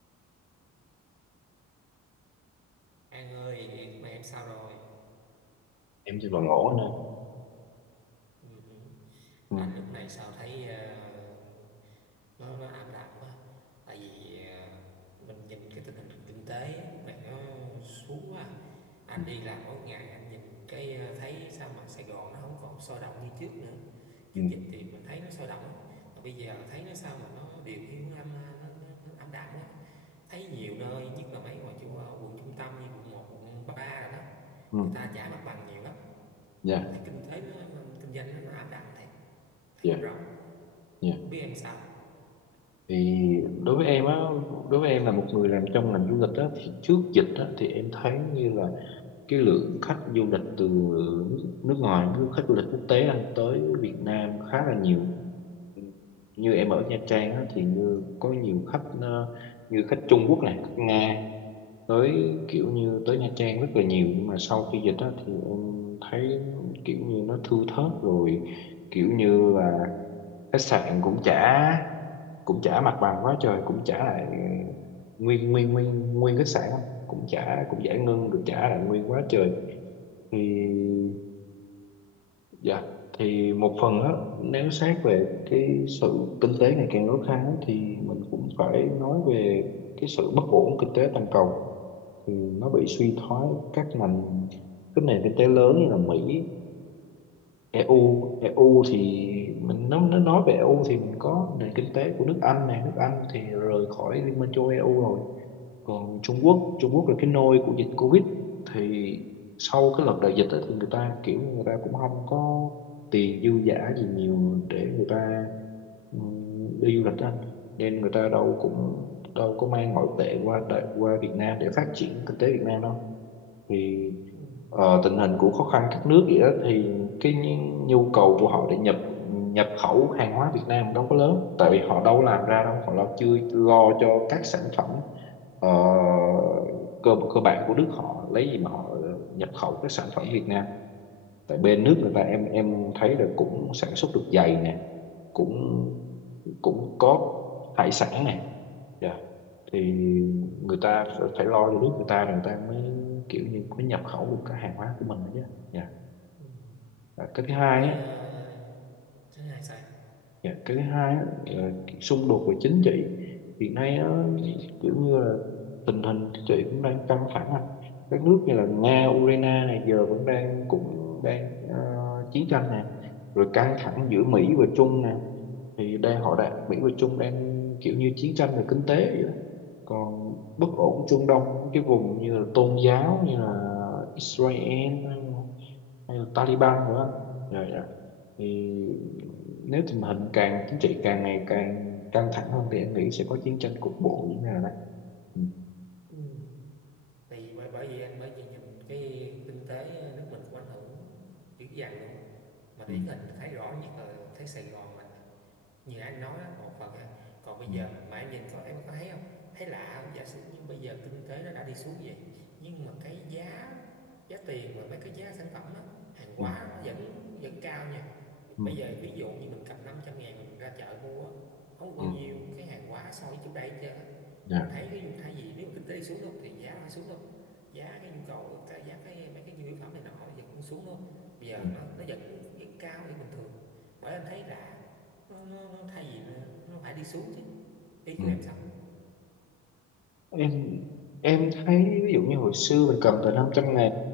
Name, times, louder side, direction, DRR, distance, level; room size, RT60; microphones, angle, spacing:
voice 1, 3.1-4.9 8.4-12.0 12.4-13.4 13.9-14.9 15.2-34.3 34.5-36.0 36.6-39.1 39.8-40.2 41.2-41.9 63.3-63.5 78.2-78.6 107.0-107.2 124.3-124.8 139.3-139.8 141.9-142.2 147.2-147.5 156.4-156.8 157.8-159.9 177.0-177.4 180.6-181.0 187.0-187.4 196.1-196.5 197.3-202.2 202.8-205.2 205.9-213.8 214.3-218.1 218.5-221.4 221.8-224.1 224.6-227.2 227.7-231.0 231.4-234.8 235.3-237.5 238.0-238.6, right 2 dB, 45° right, 4 dB, 4.2 m, -43 dB
voice 2, 6.1-6.9 9.5-9.7 19.2-19.3 24.3-24.5 34.7-34.9 36.6-36.9 39.8-40.0 41.0-41.2 42.9-49.0 49.3-55.2 55.8-55.9 56.4-61.2 61.9-69.9 70.5-71.9 72.5-74.8 75.2-79.7 80.3-81.2 82.6-82.9 83.2-89.7 90.0-91.5 92.3-94.5 95.0-96.5 97.7-105.2 105.9-108.3 108.7-109.2 109.6-112.7 113.1-115.5 116.1-117.4 117.8-123.0 123.7-124.2 124.7-135.0 135.6-140.7 141.5-144.8 145.3-146.0 146.5-147.3 147.8-148.4 149.0-149.2 149.7-155.5 155.7-155.9 157.2-157.9 160.4-163.1 163.6-165.4 165.9-167.7 168.1-172.9 173.4-175.2 175.8-179.3 179.9-185.5 186.1-187.1 187.5-187.9 188.4-194.8 195.3-195.6 202.9-203.1 207.7-207.8 216.4-216.5 218.6-218.7 222.0-222.1 224.5-224.7 238.2-238.3 240.3-240.8 241.2-243.9, left 10 dB, 85° left, 13 dB, 0.9 m, -24 dB
19.5 x 19.0 x 8.8 m, 2.3 s
cardioid pair, 90°, 30 cm